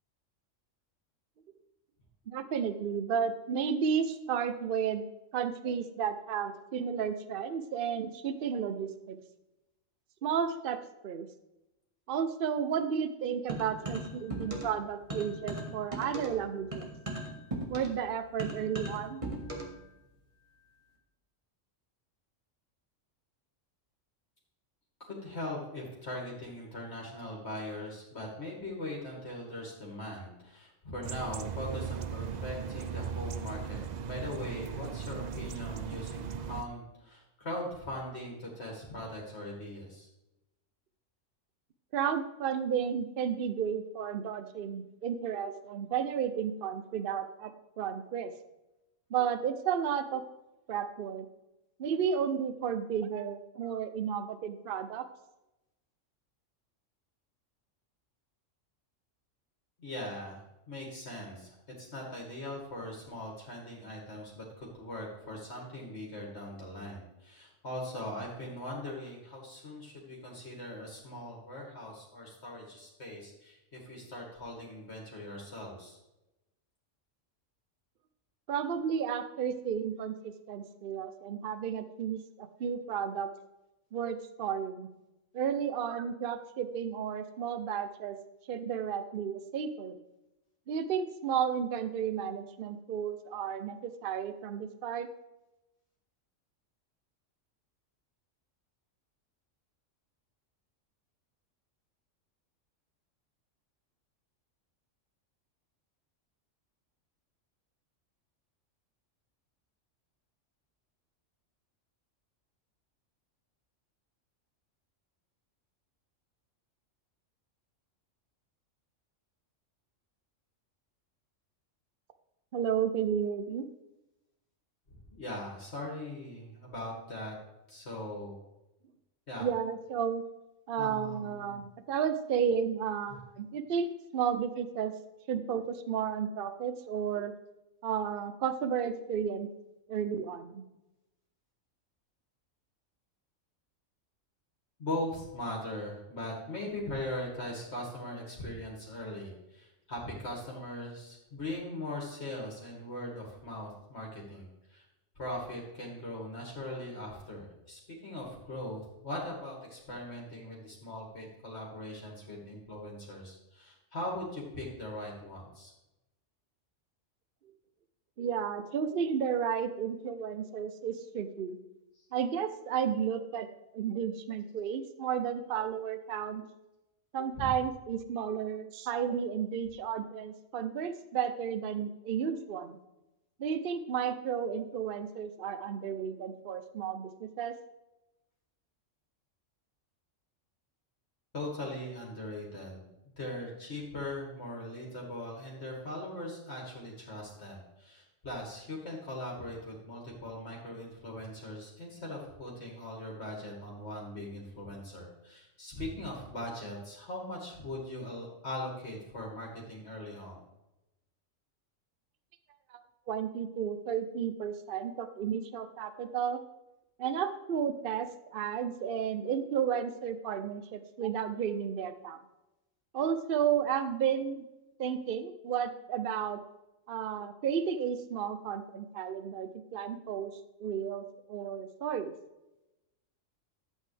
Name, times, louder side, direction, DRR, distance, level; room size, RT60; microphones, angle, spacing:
voice 1, 2.3-5.0 5.3-9.2 10.2-11.3 12.1-16.9 17.7-19.2 41.9-48.3 49.1-50.2 50.7-51.3 51.8-55.1 78.5-83.3 83.9-84.9 85.3-88.2 88.5-90.0 90.7-95.1 122.5-123.7 129.4-130.2 130.7-134.9 135.3-137.3 137.8-139.5 139.9-140.6 168.2-171.6 172.1-173.5 173.7-176.4 177.1-182.8 183.4-187.6 212.7-212.8 213.1-216.4 217.0-222.2 222.9-224.5 224.8-226.4 226.9-232.1, right 8 dB, 50° right, 11 dB, 0.8 m, -33 dB
sound 1, 13.5-14.8 15.1-19.8, right 1 dB, 25° right, 1.6 m, -38 dB
voice 2, 25.0-40.1 59.8-76.0 125.1-127.3 127.7-128.4 129.3-129.5 130.8-131.6 133.1-133.2 144.8-154.4 154.7-154.9 155.2-165.7 177.3-177.5 191.3-192.8 193.2-210.4, left 1 dB, 55° left, -2 dB, 2.4 m, -40 dB
Tiny Birds, 31.0-36.6, right 7 dB, 70° right, 0.4 m, -38 dB
12.0 x 8.3 x 3.4 m, 0.95 s
omnidirectional pair, 1.3 m